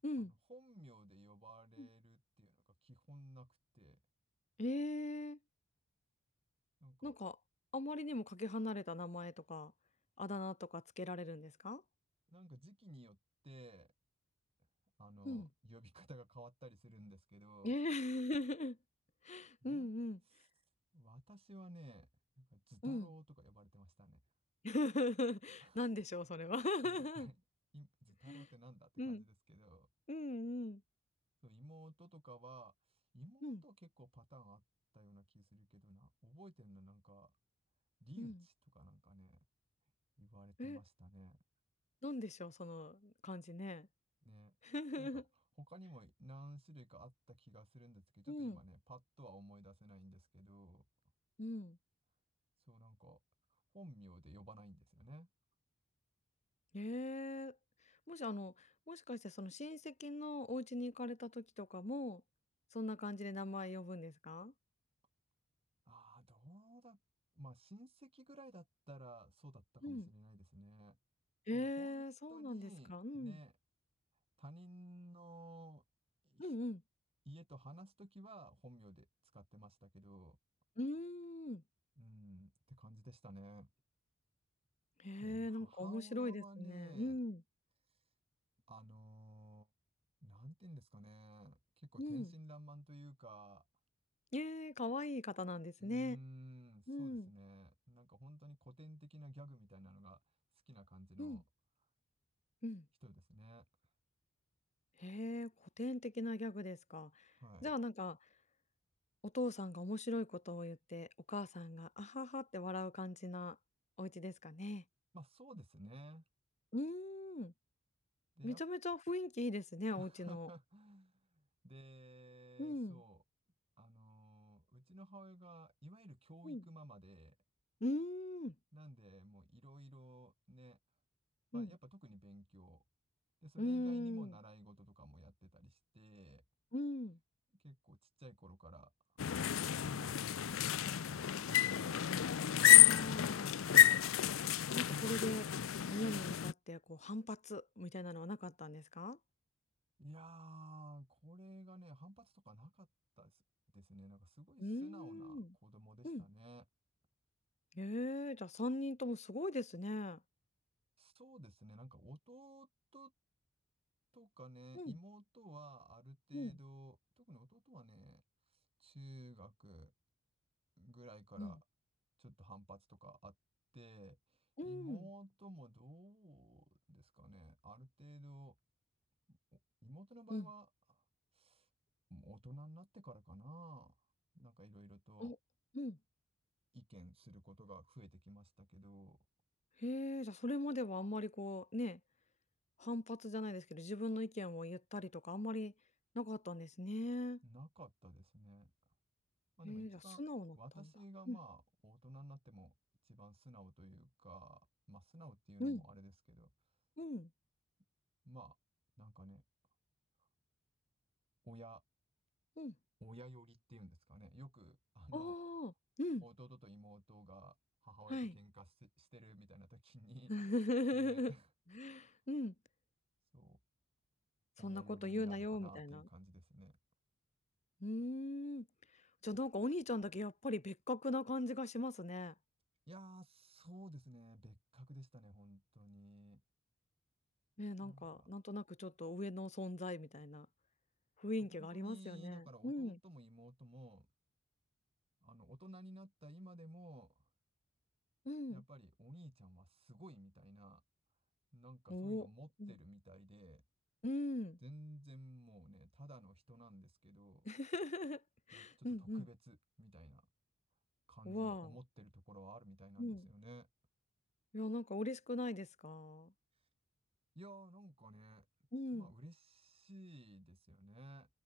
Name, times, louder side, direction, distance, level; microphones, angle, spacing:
voice 1, 0.2-4.0 6.8-7.1 12.3-13.2 13.4-13.9 15.0-17.8 19.6-19.9 20.9-22.1 22.4-24.2 25.6-25.8 26.8-27.3 27.7-29.9 31.4-32.7 33.1-34.6 34.9-37.3 38.0-39.4 40.2-41.4 44.2-44.6 45.0-45.2 45.6-50.8 52.7-53.2 53.7-55.3 65.9-67.0 67.4-71.0 71.5-72.0 72.3-73.5 74.4-75.8 76.2-76.5 77.2-79.1 79.3-80.4 82.0-83.7 85.2-87.2 88.7-89.7 90.2-93.6 95.8-100.2 100.7-101.4 103.0-103.6 107.4-107.7 115.1-116.2 118.4-118.6 120.0-123.2 123.8-127.4 128.7-130.8 131.5-132.8 133.4-136.4 137.5-138.9 139.8-142.0 150.0-152.9 153.2-153.4 153.7-156.6 161.0-163.1 164.1-168.2 168.8-169.9 170.8-171.6 172.2-173.4 173.7-178.5 179.3-181.0 181.3-181.7 182.1-183.9 184.3-185.3 186.7-189.2 197.4-198.7 199.6-200.2 200.5-202.7 203.0-206.5 208.2-208.6 209.0-209.4 211.4-211.8 213.0-215.3 216.2-217.6 217.8-220.3 220.9-221.5 223.3-223.6 224.6-226.8 232.9-236.4 237.8-238.3 241.4-244.1 245.2-247.1 248.5-250.8 251.5-253.6 254.6-257.5 258.5-260.3 261.1-263.7 267.3-268.5 268.9-271.3, right 1 dB, 25° right, 6.1 m, -56 dB
voice 2, 4.6-5.4 7.0-7.4 7.7-9.7 10.2-11.8 15.2-15.5 17.6-18.8 19.2-20.2 22.8-23.1 24.6-27.3 28.3-28.5 29.0-29.2 30.1-30.8 33.4-33.6 38.2-38.4 40.6-40.8 42.0-43.9 44.6-45.2 48.3-48.6 51.4-51.8 56.7-57.5 58.1-62.2 62.7-64.5 69.8-70.1 71.5-73.4 76.4-76.8 80.8-81.6 85.0-87.4 92.0-92.3 94.3-96.2 96.9-97.3 101.2-101.4 102.6-102.8 105.0-107.3 107.6-108.2 109.2-113.6 114.0-114.8 116.7-117.5 118.4-120.5 122.6-123.0 126.4-126.6 127.8-128.5 131.5-131.7 133.6-134.3 136.7-137.2 142.6-143.6 144.7-145.5 145.9-149.2 154.6-155.5 156.0-156.3 157.7-160.2 164.8-165.0 166.3-166.6 171.4-171.6 174.6-175.1 180.3-180.5 185.2-185.4 185.7-186.0 189.8-192.0 192.8-195.7 196.1-197.4 199.6-200.9 201.3-201.4 205.6-205.8 207.0-207.3 212.6-212.7 215.1-215.7 216.0-216.2 218.1-218.3 220.3-221.3 221.7-222.5 224.6-226.0 227.8-228.7 229.2-232.3 237.6-240.5 241.2-243.0 248.2-248.6 251.9-252.3 252.6-252.7 254.0-254.6 257.4-258.2 258.5-259.3 261.2-261.7 263.0-263.3 264.5-266.3 268.7-269.1, left 2 dB, 30° left, 1.4 m, -41 dB
sound 1, 139.2-146.5, left 12 dB, 65° left, 0.5 m, -29 dB
head